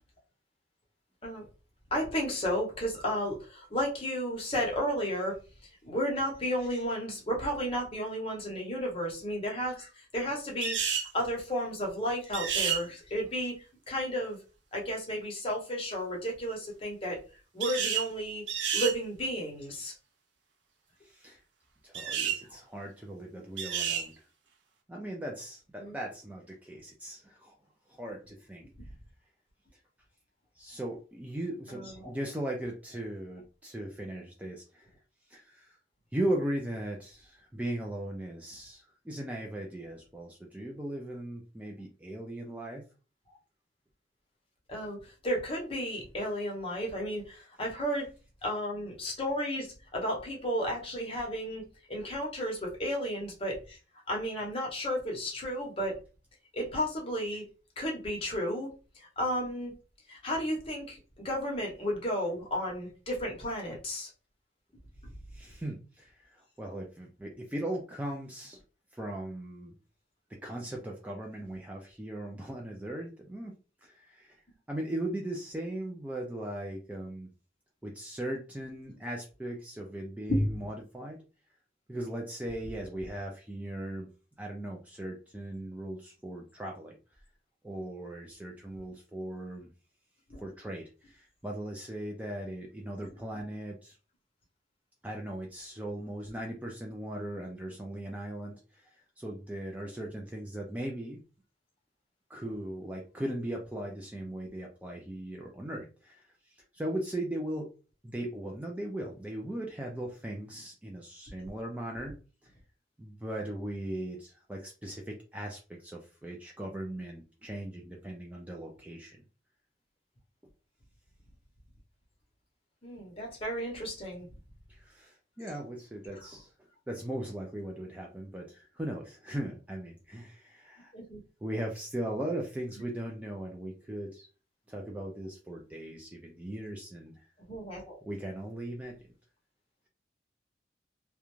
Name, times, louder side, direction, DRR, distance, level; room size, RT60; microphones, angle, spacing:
voice 1, 1.9-5.4 5.8-13.5 13.9-14.4 14.7-17.2 17.5-18.4 18.7-19.9 25.8-26.0 31.7-32.1 44.7-48.1 48.4-49.7 49.9-51.6 51.9-53.8 54.1-56.0 56.5-57.4 57.8-58.7 59.2-59.7 60.1-64.1 80.3-80.5 90.3-90.4 122.8-124.3 130.9-131.2 137.4-138.0, equal, 30° left, -1 dB, 0.8 m, -33 dB
sound 1, 10.6-11.1 12.3-12.8 17.6-18.1 18.5-19.0 21.9-22.4 23.6-24.1, right 8 dB, 85° right, 0.5 m, -30 dB
voice 2, 21.0-21.4 21.8-24.1 24.9-27.6 27.9-28.6 30.6-34.9 35.3-35.8 36.1-42.8 65.3-68.6 68.9-69.7 70.4-73.5 73.8-74.4 74.7-77.3 77.8-81.2 81.9-84.1 84.4-86.9 87.6-89.7 90.4-94.0 95.0-98.8 99.2-101.2 102.3-107.7 108.0-112.2 112.4-112.5 113.0-119.2 124.7-126.5 126.9-130.9 131.4-134.3 134.7-137.1 138.0-138.9, right 1 dB, 10° right, -1 dB, 0.3 m, -38 dB
2.4 x 2.1 x 3.0 m, 0.34 s
head